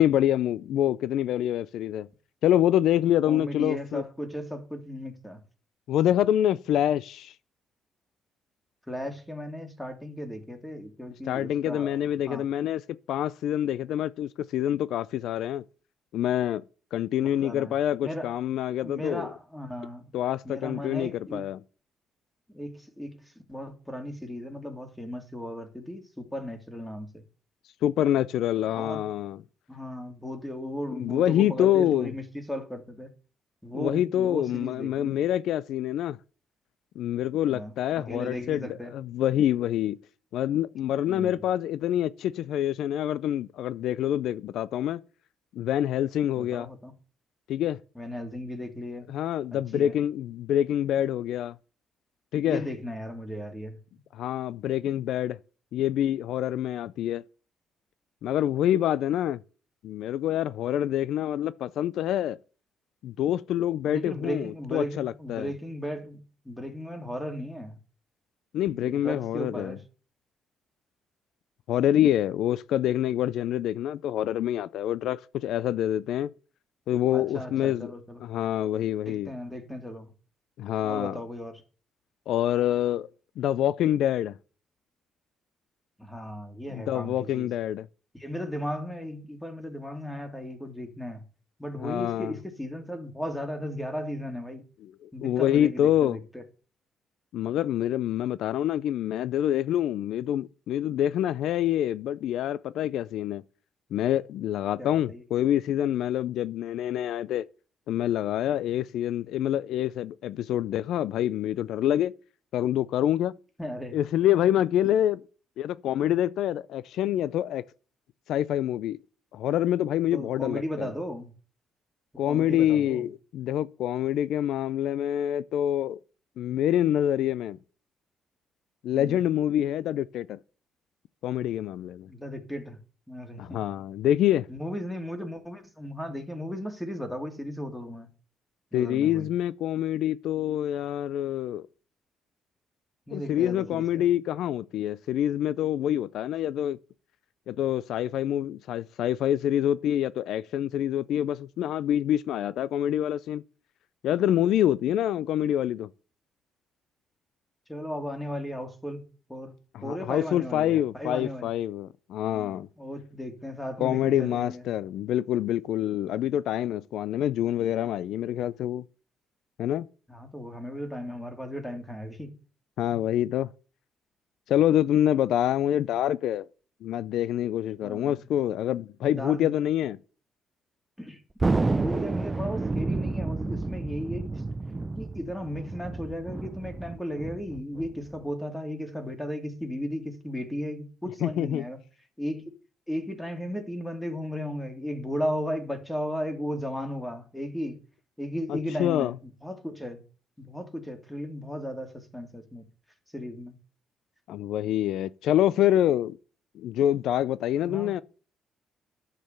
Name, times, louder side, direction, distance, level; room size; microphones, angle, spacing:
voice 1, 0.0-2.1 2.4-4.0 5.9-7.3 11.3-12.8 13.1-15.6 16.1-16.6 16.9-19.3 20.1-21.6 27.8-29.4 31.0-32.1 33.7-36.2 37.0-40.0 40.3-45.0 45.5-46.7 47.5-47.8 49.1-51.5 52.3-52.6 54.1-55.4 55.7-57.2 58.2-59.4 59.8-62.4 63.0-65.5 68.5-69.8 71.7-76.3 76.9-77.9 78.2-79.3 80.6-81.2 82.3-83.1 83.4-84.4 86.7-87.9 91.8-92.3 95.2-96.2 97.3-103.4 103.9-107.5 107.9-112.1 112.5-113.3 113.9-115.2 115.6-117.6 118.3-119.0 119.3-120.9 122.2-126.0 126.4-127.6 128.8-130.4 131.2-132.1 133.4-134.5 138.7-141.7 143.1-146.8 147.5-153.4 154.0-155.9 159.7-162.7 163.8-168.8 169.6-169.9 172.8-173.5 174.5-176.5 176.8-180.0 191.2-191.6 198.5-199.1 204.3-206.2 206.5-208.0, left 11 dB, 80° left, 0.4 m, -26 dB
voice 2, 3.3-5.4 8.9-12.0 12.3-12.5 17.2-17.7 18.0-18.3 18.8-20.1 20.4-21.4 22.5-27.2 28.8-29.0 29.7-33.1 33.6-35.2 37.5-38.9 41.1-41.3 46.4-46.9 47.9-49.1 49.5-50.0 52.4-53.8 63.9-67.8 68.7-69.8 77.1-78.2 79.1-80.1 80.8-81.6 86.0-87.5 88.1-91.2 91.6-94.7 95.1-96.4 104.8-105.2 113.6-114.0 120.1-121.3 122.3-123.1 128.9-129.2 132.1-132.8 133.1-133.6 134.5-138.1 138.7-139.3 143.1-144.1 157.7-159.5 159.8-161.5 162.3-164.6 170.1-172.4 177.8-178.2 179.1-179.5 181.0-181.2 181.6-184.4 185.0-191.8 192.2-192.4 192.9-197.8 198.2-200.0 200.4-202.6 203.1-203.6 207.6-208.0, equal, 5° left, 2.7 m, -36 dB
Thunder, 181.4-188.2, right 3 dB, 25° right, 0.6 m, -30 dB
11.0 x 6.7 x 6.7 m
cardioid pair, 90°, 0 cm